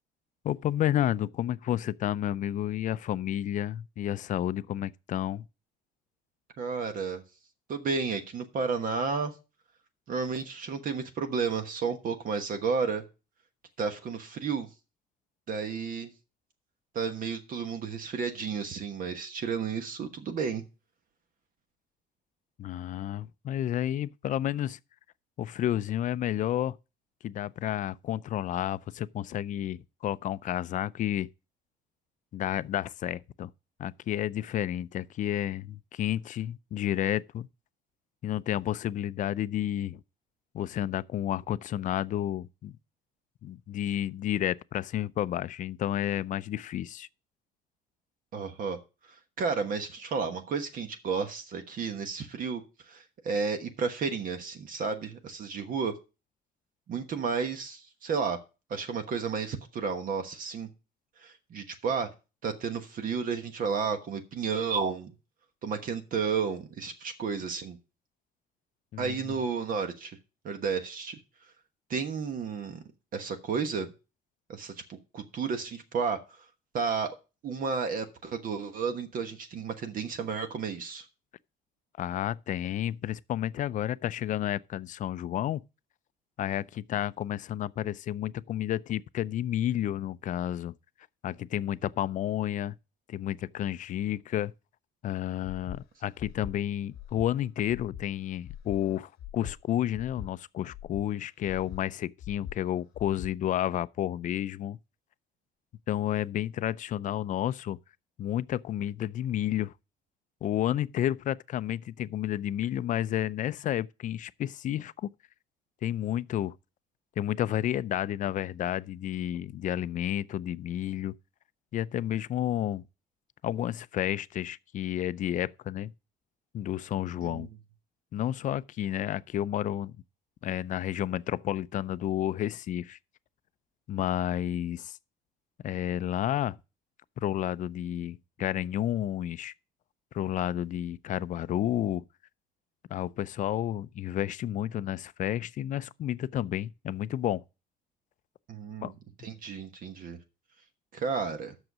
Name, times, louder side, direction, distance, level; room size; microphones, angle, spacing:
voice 1, 0.4-5.5 22.6-24.8 25.4-26.8 27.2-31.3 32.3-33.5 33.8-37.5 38.2-40.0 40.5-42.8 43.4-47.1 68.9-69.3 82.0-85.6 86.4-90.7 91.2-92.7 93.1-94.5 95.0-104.8 105.9-107.8 108.2-109.7 110.4-115.1 115.8-116.6 117.2-121.1 121.7-122.8 123.4-125.9 126.5-127.5 128.1-129.9 130.4-133.0 133.9-135.0 135.6-136.6 137.2-139.5 140.1-142.0 142.9-147.4 148.8-148.9, left 11 dB, 50° left, 0.4 m, -31 dB
voice 2, 6.6-7.2 7.7-9.3 10.1-13.0 13.8-14.7 15.5-16.1 16.9-20.6 48.3-48.8 49.0-55.9 56.9-58.4 58.7-60.7 61.2-62.1 62.4-65.1 65.6-67.8 69.0-70.2 70.4-71.2 71.9-72.8 73.1-73.9 74.5-76.4 76.7-77.2 77.4-81.1 127.2-127.5 148.5-148.9 149.2-150.2 150.9-151.6, right 5 dB, 55° right, 1.2 m, -32 dB
Breathing, 95.7-95.8 96.2-96.5 96.9-97.3 97.7-98.0 98.4-98.8 99.2-99.5 99.9-100.3 100.7-101.1 101.4-101.8 102.2-102.6 102.9-103.3, left 10 dB, 70° left, 0.9 m, -41 dB
7.8 x 6.5 x 6.0 m
cardioid pair, 110°, 17 cm